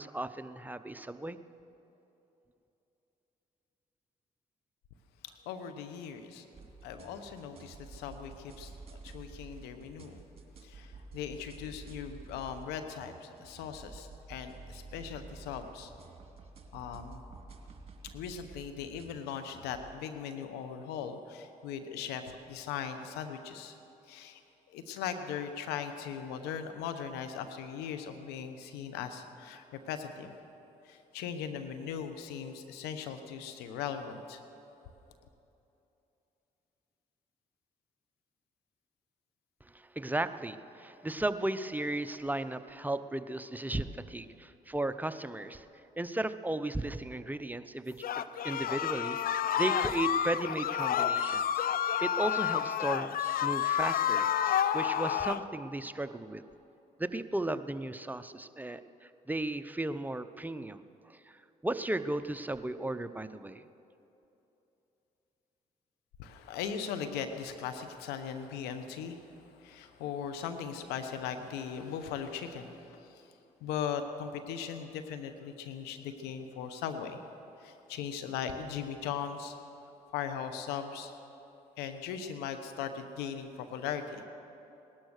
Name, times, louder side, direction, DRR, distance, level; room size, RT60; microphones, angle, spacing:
voice 1, 0.0-1.4 39.6-45.6 46.0-51.7 52.0-56.4 57.0-63.6, right 1 dB, 10° right, 10 dB, 0.8 m, -35 dB
voice 2, 5.2-6.4 6.8-10.2 10.6-15.9 16.7-17.2 18.1-23.7 24.1-24.4 24.7-30.3 30.8-34.4 66.2-69.2 69.6-73.2 73.6-77.2 77.6-79.5 80.1-81.1 81.8-84.2, left 7 dB, 85° left, 8 dB, 1.1 m, -39 dB
sound 1, 6.5-19.9, right 4 dB, 40° right, 2.3 m, -50 dB
sound 2, 48.0-55.4, left 9 dB, 65° left, 0.6 m, -30 dB
18.0 x 12.0 x 6.6 m, 3.0 s
supercardioid pair, 55°, 16 cm